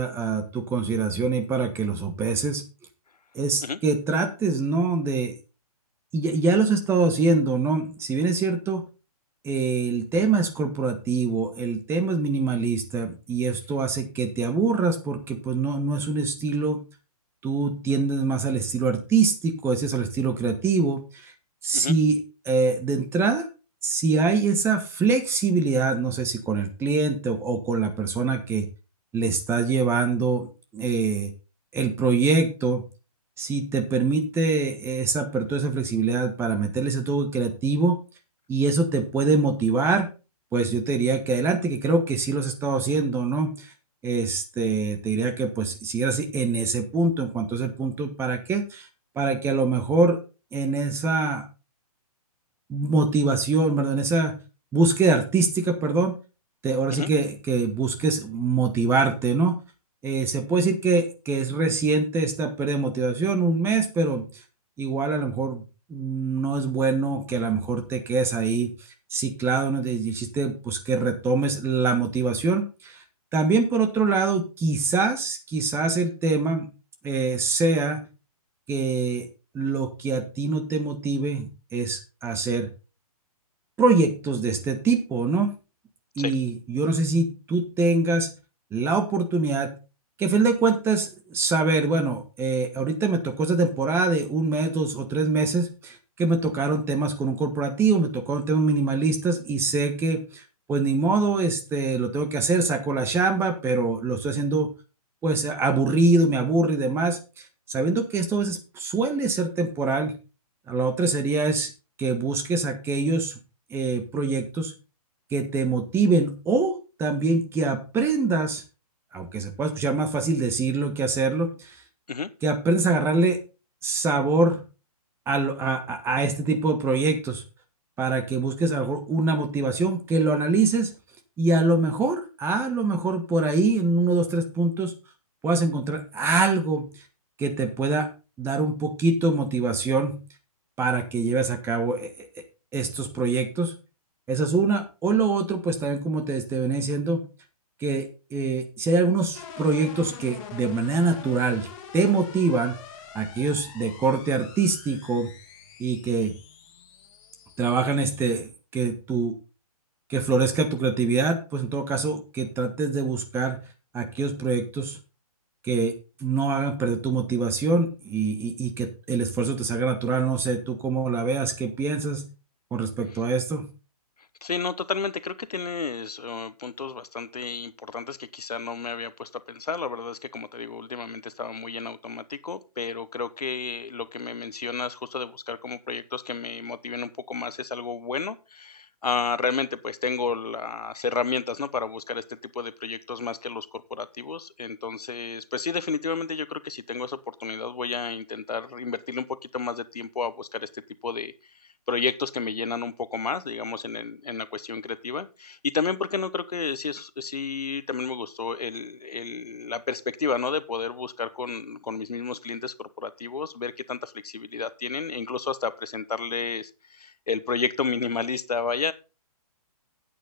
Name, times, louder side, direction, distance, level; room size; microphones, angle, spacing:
voice 1, 0.0-2.6 3.3-5.3 6.1-8.8 9.4-16.8 17.4-21.3 21.6-22.2 22.4-23.5 23.8-28.7 29.1-30.5 30.7-31.3 31.7-32.8 33.4-38.0 38.5-40.1 40.5-43.7 44.0-48.9 49.1-50.2 50.5-51.4 52.7-54.4 54.7-56.1 56.6-59.6 60.0-64.2 64.8-65.6 65.9-68.7 69.1-73.0 73.3-76.7 77.0-78.1 78.7-79.3 79.5-82.7 83.8-85.5 86.2-88.3 88.7-89.7 90.2-100.4 100.7-104.7 105.2-107.2 107.7-110.1 110.7-111.7 112.0-113.3 113.7-114.7 115.3-118.6 119.1-121.7 122.4-123.4 123.8-124.6 125.3-127.4 128.0-130.9 131.4-134.9 135.4-136.9 137.4-138.1 138.4-140.2 140.8-142.1 142.7-143.7 144.3-147.3 147.8-151.7 151.9-152.8 153.1-155.3 155.8-156.3 157.6-159.3 160.1-163.6 163.9-165.0 165.6-165.9 166.2-172.3 172.7-173.7, right 4 dB, 10° right, 1.6 m, -24 dB
sound 1, 149.3-158.3, left 8 dB, 30° left, 2.7 m, -44 dB
voice 2, 174.4-201.3 201.9-218.9, left 5 dB, 75° left, 0.9 m, -31 dB
10.0 x 9.0 x 4.1 m
figure-of-eight pair, 130°, 20 cm